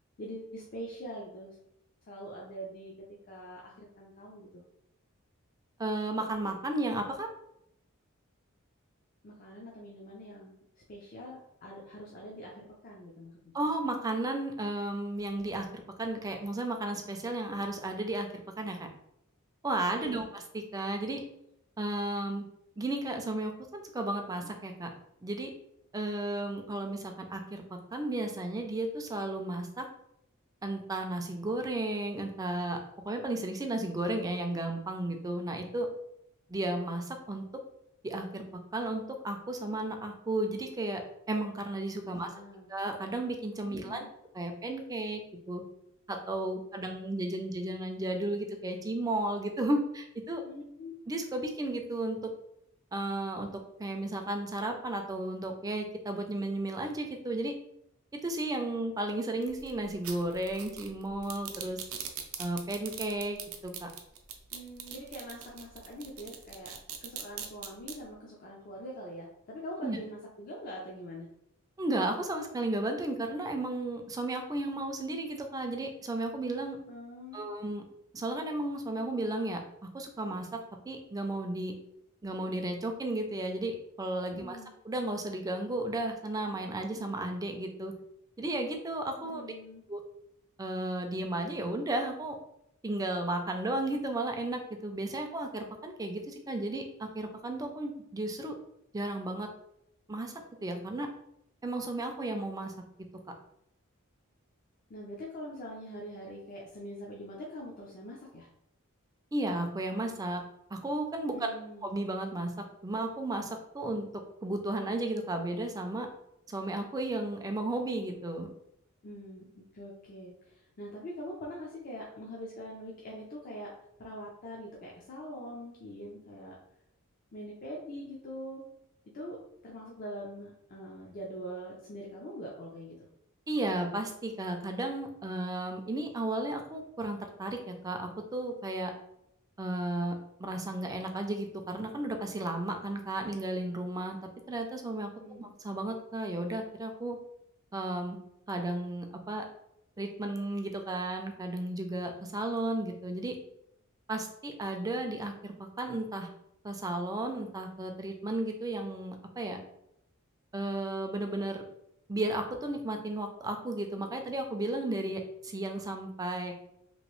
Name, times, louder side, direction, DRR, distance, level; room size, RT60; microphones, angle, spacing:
voice 1, 0.2-1.5 2.1-2.9 3.3-4.6 9.2-10.6 10.9-13.5 20.0-20.2 42.0-42.7 43.6-44.1 50.4-50.9 64.5-66.7 67.0-71.3 76.9-77.5 84.3-84.7 89.2-89.8 104.9-108.5 111.3-111.9 119.0-120.3 120.8-123.7 124.0-126.5 127.3-128.7 129.1-129.4 129.6-132.9 145.2-145.5, equal, 45° left, -3 dB, 0.5 m, -43 dB
voice 2, 5.8-7.3 13.5-18.8 19.6-21.2 21.8-22.5 22.8-24.9 25.2-25.5 25.9-29.9 30.6-32.8 33.1-35.9 36.5-37.4 38.0-38.4 38.7-41.0 41.3-42.3 42.7-44.0 44.3-45.2 45.5-45.6 46.1-50.4 51.1-52.2 52.9-53.5 53.8-57.5 58.1-61.8 62.4-63.9 69.8-70.0 71.8-76.8 77.3-77.8 78.1-79.6 79.9-80.5 80.9-81.7 82.2-84.6 84.8-87.9 88.4-89.5 89.9-90.0 90.6-92.4 92.8-98.5 98.9-99.5 100.1-100.3 100.6-101.1 101.6-102.7 109.3-110.4 110.7-111.5 111.8-112.5 112.8-114.1 114.4-116.1 116.5-118.5 133.5-138.9 139.6-140.1 140.4-144.2 144.5-145.1 145.4-147.2 147.7-148.2 148.5-149.4 150.0-153.3 154.1-156.3 156.6-159.6 160.5-161.6 162.1-166.5, right 1 dB, 15° right, 4 dB, 0.4 m, -34 dB
sound 1, 59.4-67.9, right 8 dB, 80° right, 0.5 m, -41 dB
3.0 x 2.6 x 3.0 m, 0.78 s
head